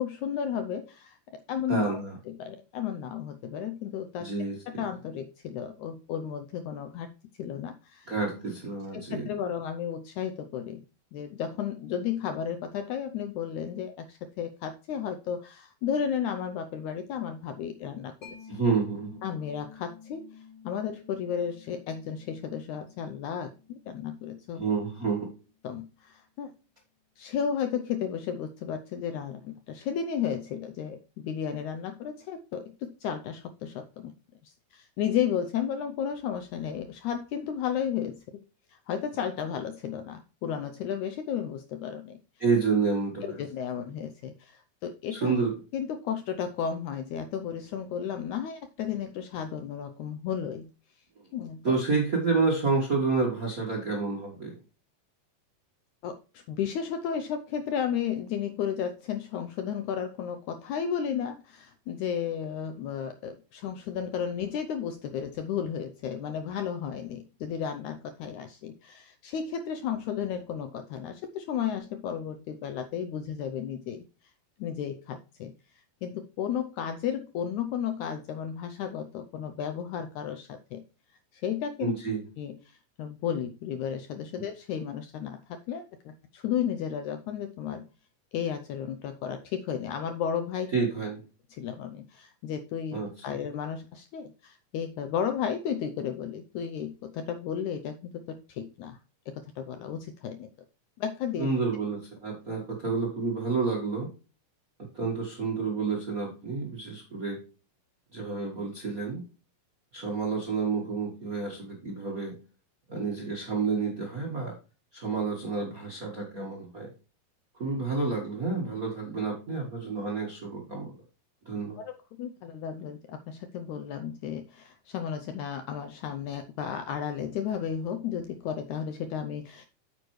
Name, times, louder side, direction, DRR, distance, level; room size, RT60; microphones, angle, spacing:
voice 1, 0.0-2.0 2.3-4.3 4.7-8.1 8.9-10.8 11.1-18.5 19.2-24.6 25.6-26.5 27.2-34.1 34.4-38.4 38.7-42.2 43.2-45.3 45.7-50.7 51.3-51.8 56.0-74.0 74.6-80.8 81.3-81.9 82.4-87.9 88.3-90.7 91.5-99.0 99.3-100.5 101.0-101.5 121.8-129.7, left 8 dB, 80° left, 8 dB, 1.7 m, -33 dB
voice 2, 1.7-2.2 4.2-4.8 8.1-9.3 18.5-19.2 24.5-25.3 42.4-43.4 45.1-45.5 51.6-54.5 81.8-82.2 84.4-84.5 90.7-91.2 92.9-93.2 101.4-104.1 104.9-107.4 108.1-109.2 109.9-112.4 112.9-114.5 114.9-116.9 117.6-120.9 121.4-121.8, right 4 dB, 50° right, 0 dB, 1.0 m, -29 dB
Mallet percussion, 18.2-25.5, left 7 dB, 30° left, 3.5 m, -52 dB
8.9 x 7.0 x 3.1 m, 0.34 s
omnidirectional pair, 4.1 m